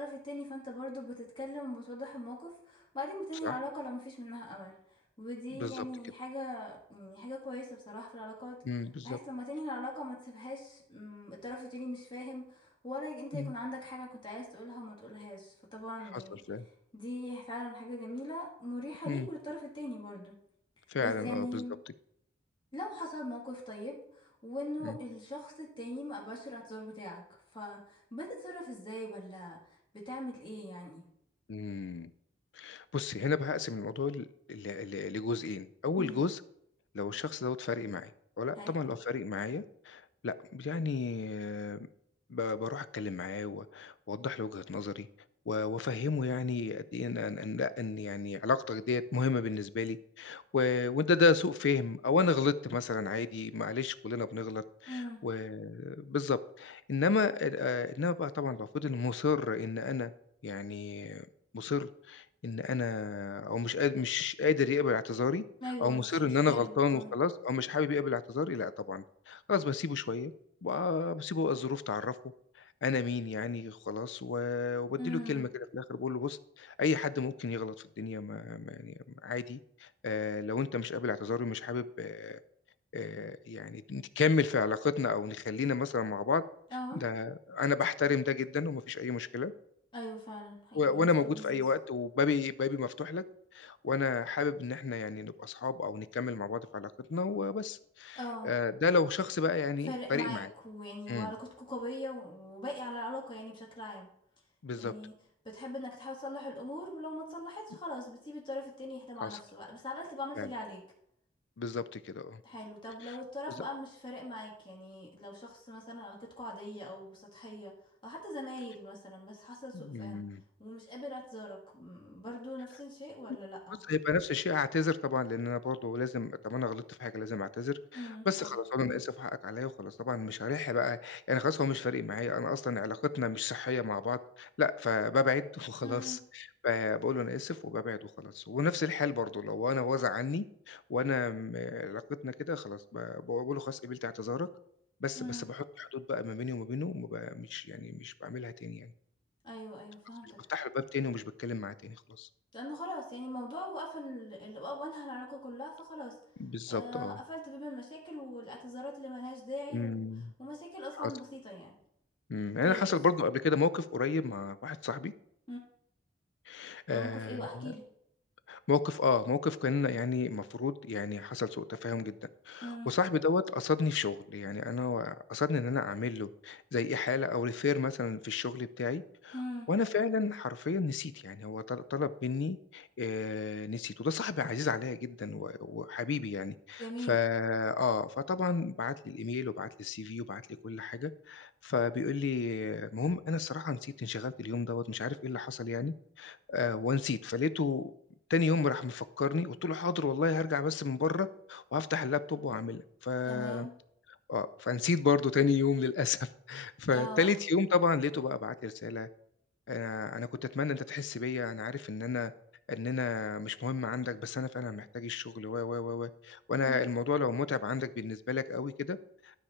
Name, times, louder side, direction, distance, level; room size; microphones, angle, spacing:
voice 1, 0.0-4.7 5.2-8.6 9.0-16.4 16.9-20.4 21.0-21.8 22.7-27.2 27.5-31.0 36.0-36.2 38.5-38.7 54.9-55.2 65.6-67.1 75.0-75.5 86.7-87.0 89.9-91.7 98.2-98.5 99.9-104.1 104.7-105.1 105.4-110.8 112.4-117.7 118.0-120.2 120.6-123.8 127.9-128.5 135.8-136.2 145.2-145.5 149.4-150.4 152.5-156.2 156.7-160.1 160.4-161.8 162.6-162.9 165.5-165.6 166.9-167.8 172.6-172.9 179.3-179.7 186.8-187.1 203.2-203.7 206.9-207.4 216.6-216.8, left 1 dB, 25° left, 2.1 m, -41 dB
voice 2, 8.6-9.2 13.3-13.5 16.1-16.2 16.5-16.7 19.1-19.3 20.9-21.6 24.8-25.0 31.5-32.1 32.6-36.4 36.9-38.1 38.4-41.8 42.3-45.1 45.5-60.1 60.4-61.3 61.5-65.4 65.8-70.3 70.6-72.1 72.8-78.9 79.2-82.4 82.9-86.4 87.0-89.5 90.7-93.2 93.5-100.5 101.1-101.3 104.6-104.9 109.2-109.4 110.4-110.5 111.6-112.4 119.7-120.4 123.9-144.5 145.0-148.9 150.5-152.3 156.4-157.2 159.7-160.3 161.0-161.1 162.3-165.1 166.5-167.7 168.5-172.2 172.5-179.3 179.7-197.9 198.3-203.7 204.3-209.1 209.7-212.3 212.7-219.0, left 5 dB, 90° left, 0.5 m, -32 dB
12.5 x 4.9 x 4.4 m
head